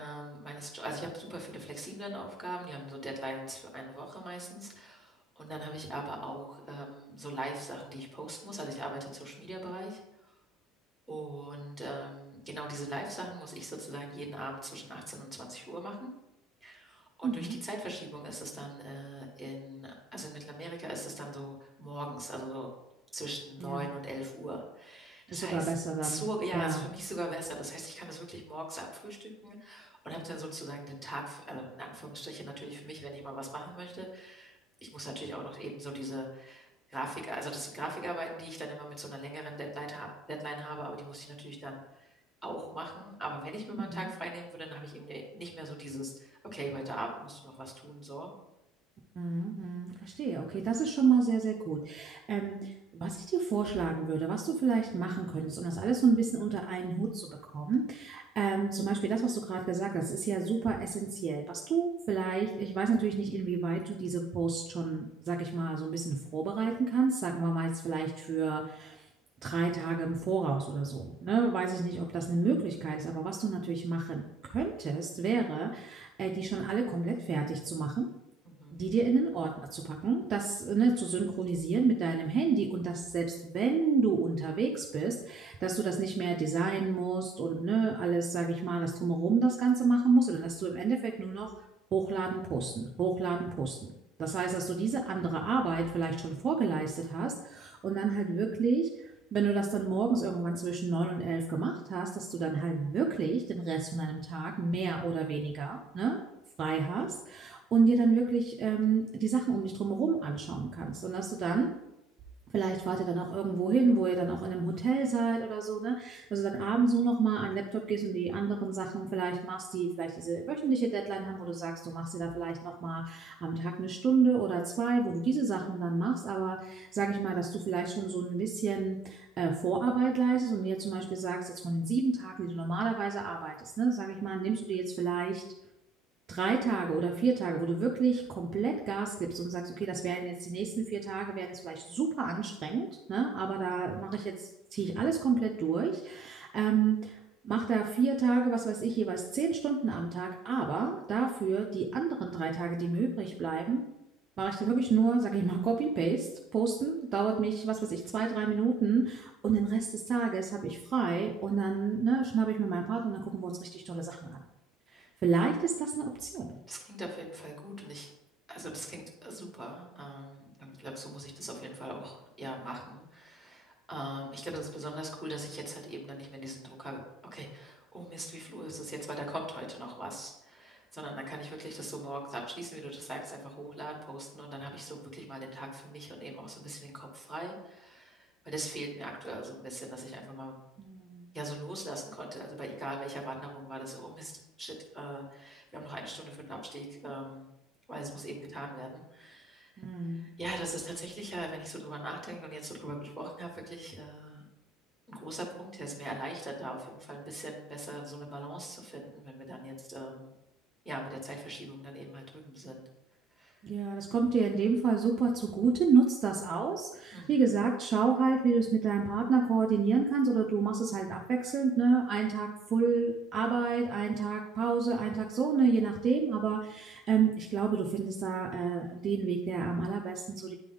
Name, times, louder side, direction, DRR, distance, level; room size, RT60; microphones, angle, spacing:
voice 1, 0.0-10.3 11.1-16.1 16.6-22.7 23.1-25.7 26.0-42.2 42.4-48.3 50.0-50.1 78.4-78.8 143.5-143.8 164.9-165.1 166.7-168.1 168.5-177.0 177.3-190.6 191.3-194.3 194.6-197.5 197.9-204.4 205.1-210.3 210.8-212.8 213.3-213.6 217.1-217.5, right 1 dB, ahead, -1 dB, 1.6 m, -41 dB
voice 2, 17.2-17.6 23.6-23.8 25.3-26.2 26.5-26.8 43.9-44.1 49.1-69.0 69.4-78.1 78.7-91.5 91.9-93.8 94.2-106.2 106.6-111.7 112.5-135.4 136.3-147.2 147.4-153.8 154.4-164.4 165.2-166.5 190.8-191.4 199.8-200.3 213.6-230.5, right 5 dB, 30° right, 0 dB, 0.6 m, -30 dB
10.0 x 3.4 x 3.8 m, 0.91 s
cardioid pair, 170°, 0 cm